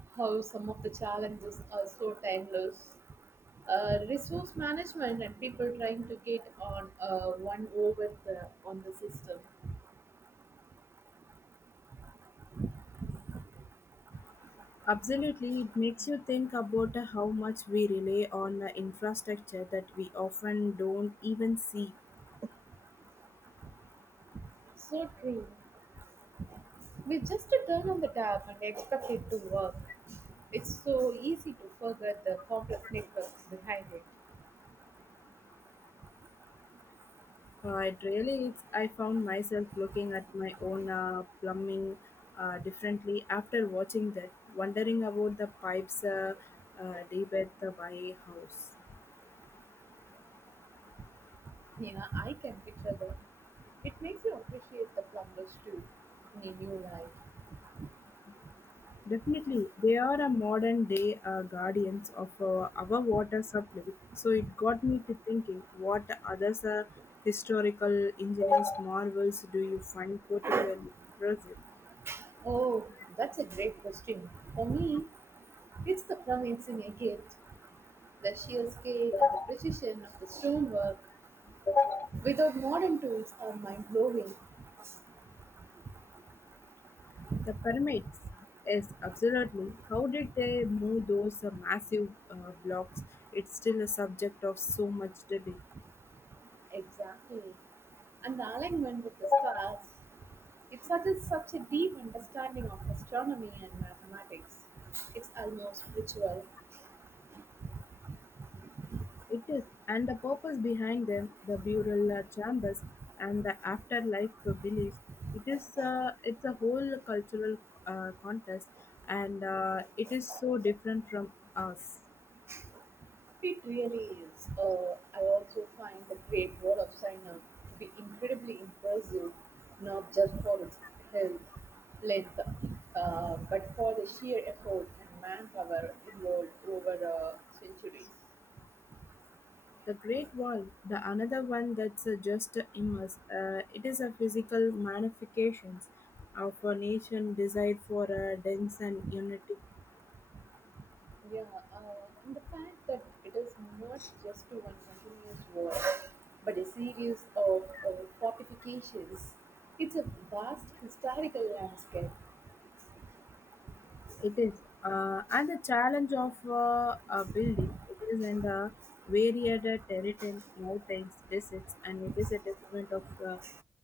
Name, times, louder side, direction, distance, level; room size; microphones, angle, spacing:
voice 1, 0.2-2.7 3.7-9.4 12.6-12.7 13.0-13.1 16.8-16.9 24.9-25.4 27.1-29.7 30.5-31.4 31.8-33.3 33.7-33.8 51.8-52.5 52.8-53.1 54.0-54.4 54.7-54.9 55.1-55.5 55.7-55.8 56.4-57.1 70.4-70.7 72.1-72.9 73.2-74.3 74.5-75.1 75.9-77.2 78.2-79.2 79.5-81.0 82.2-84.3 87.3-87.4 96.7-97.5 98.2-99.1 99.4-99.8 100.9-103.8 104.1-104.2 105.2-106.4 108.9-109.0 115.2-115.3 115.8-115.9 120.3-120.4 122.5-122.6 123.4-124.2 124.6-125.9 126.3-127.4 128.0-129.3 129.8-130.7 131.1-131.4 132.0-134.9 135.2-135.9 136.2-137.4 149.0-149.1 151.3-151.4 151.8-152.0 152.3-153.0 153.3-153.5 153.8-154.0 154.2-154.6 155.5-156.1 156.5-158.4 158.7-159.0 159.8-160.0 160.3-160.6 161.0-162.1 167.4-167.7 172.2-172.3, right 4 dB, 35° right, 0.4 m, -34 dB
voice 2, 14.9-21.9 37.6-41.9 42.4-44.3 44.5-46.3 46.8-48.5 59.1-63.8 64.2-66.8 67.3-70.8 71.2-71.5 79.1-79.5 81.7-82.1 87.5-88.0 88.7-92.9 93.3-95.6 99.2-99.6 109.3-109.6 109.9-112.8 113.2-114.9 115.5-117.6 117.9-118.6 119.1-121.3 121.6-121.8 139.9-145.1 145.4-145.8 146.3-149.4 154.0-154.1 164.2-164.5 164.8-167.7 168.0-168.7 169.1-173.4, left 4 dB, 35° left, 0.5 m, -33 dB
2.2 x 2.1 x 3.6 m
cardioid pair, 65°, 7 cm